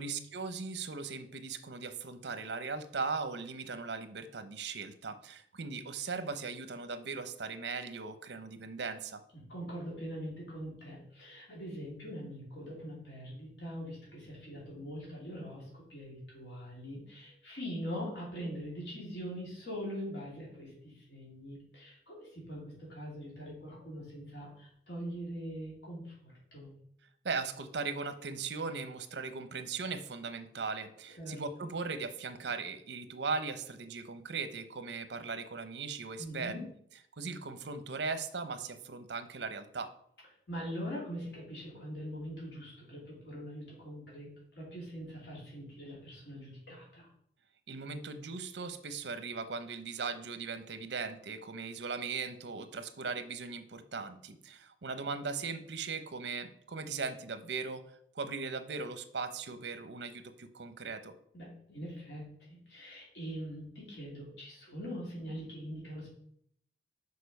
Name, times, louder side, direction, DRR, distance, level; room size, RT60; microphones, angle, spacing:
voice 1, 0.0-9.2 27.2-36.5 37.2-39.9 47.7-61.1, right 4 dB, 75° right, 11 dB, 0.7 m, -38 dB
voice 2, 9.3-26.7 31.2-31.4 36.2-36.6 40.5-47.1 61.3-66.1, equal, 75° left, -5 dB, 2.7 m, -42 dB
6.7 x 4.9 x 5.3 m, 0.69 s
head